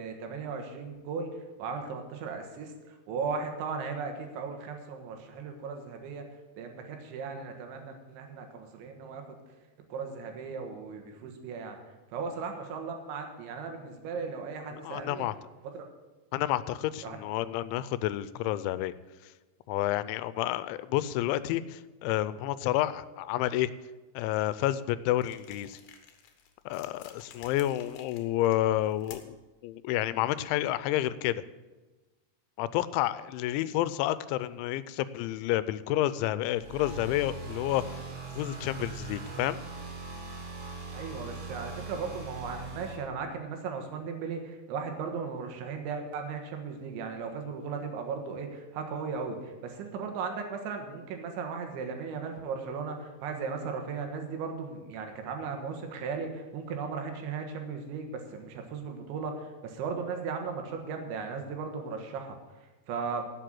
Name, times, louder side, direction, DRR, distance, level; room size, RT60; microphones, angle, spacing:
voice 1, 0.0-6.3 6.6-9.3 9.9-11.8 12.1-15.3 15.7-15.9 17.0-17.2 40.9-63.2, right 5 dB, 80° right, 4 dB, 3.8 m, -37 dB
voice 2, 14.8-15.4 16.3-18.9 19.7-23.7 24.2-25.8 26.7-29.4 29.6-31.4 32.6-37.8 38.4-39.6, left 14 dB, 90° left, 16 dB, 3.0 m, -30 dB
sound 1, 25.2-29.5, left 7 dB, 70° left, 2.9 m, -53 dB
sound 2, 36.5-43.0, right 3 dB, 45° right, 3.7 m, -41 dB
11.5 x 8.1 x 7.7 m, 1.2 s
omnidirectional pair, 5.3 m